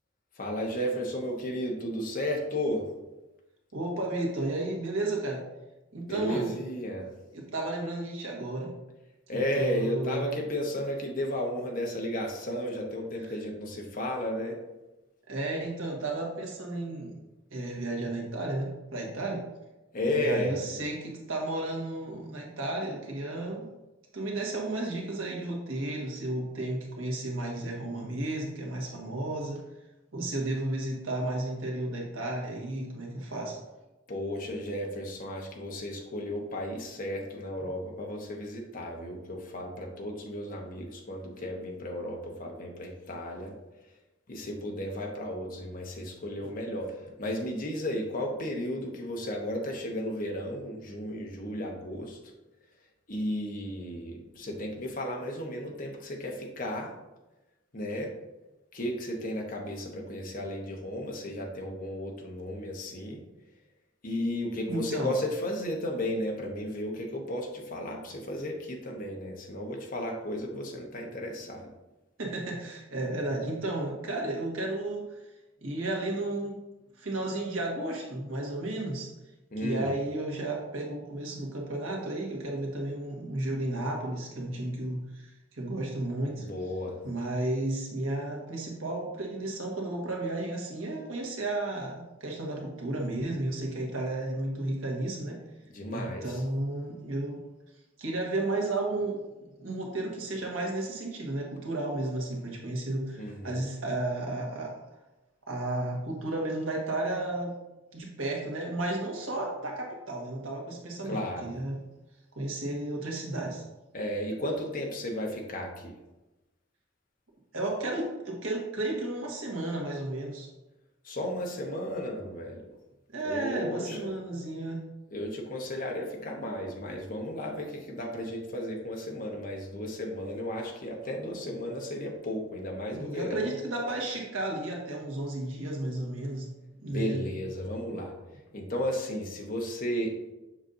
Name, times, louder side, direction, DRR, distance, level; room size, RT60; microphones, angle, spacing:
voice 1, 0.4-2.9 6.1-7.1 9.3-14.6 19.9-20.8 34.1-43.5 44.3-52.3 53.1-56.9 57.7-58.1 58.7-63.2 64.0-71.7 79.5-79.9 86.4-87.0 95.7-96.4 103.2-103.6 111.0-111.4 113.9-116.0 121.0-122.7 123.2-124.1 125.1-133.5 136.9-138.1 138.5-140.1, left 1 dB, 45° left, 1 dB, 1.1 m, -34 dB
voice 2, 3.7-5.5 5.9-6.5 7.3-8.7 9.3-10.3 15.3-17.2 17.5-19.4 20.1-23.7 24.1-29.6 30.1-33.6 64.7-65.1 72.2-75.1 75.6-76.6 77.0-79.1 79.6-86.4 87.0-95.4 95.9-97.4 98.0-99.2 99.6-104.7 105.5-107.5 107.9-111.8 112.3-113.6 117.5-120.5 123.1-124.8 132.9-136.5 136.8-137.3 137.9-138.0, right 2 dB, 85° right, -1 dB, 1.5 m, -33 dB
7.1 x 5.2 x 2.7 m, 1.0 s
head